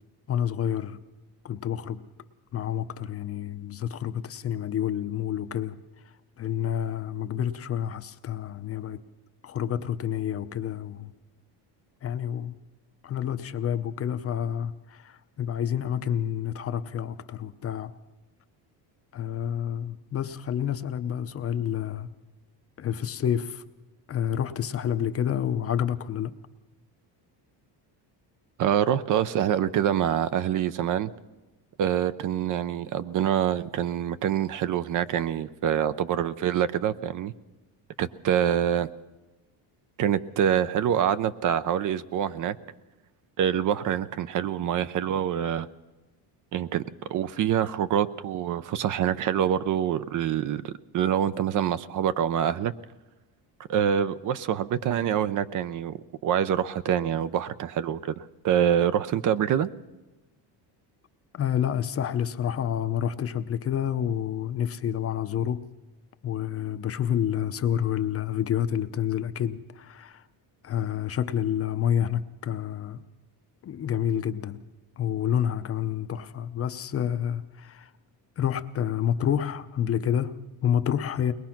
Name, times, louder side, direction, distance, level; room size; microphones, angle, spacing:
voice 1, 0.3-1.0 1.4-2.0 2.5-5.8 6.4-9.0 9.4-11.1 12.0-12.6 13.0-17.9 19.1-22.1 22.8-23.6 24.1-26.3 61.3-65.7 66.2-70.2 70.6-73.0 73.6-74.6 75.0-77.9 78.4-81.3, left 9 dB, 35° left, 0.7 m, -29 dB
voice 2, 28.6-31.1 31.8-37.3 38.0-38.9 40.0-42.6 43.4-45.7 46.5-46.8 47.1-52.7 53.7-59.7, right 9 dB, 45° right, 0.7 m, -26 dB
22.0 x 20.5 x 5.9 m
cardioid pair, 150°, 41 cm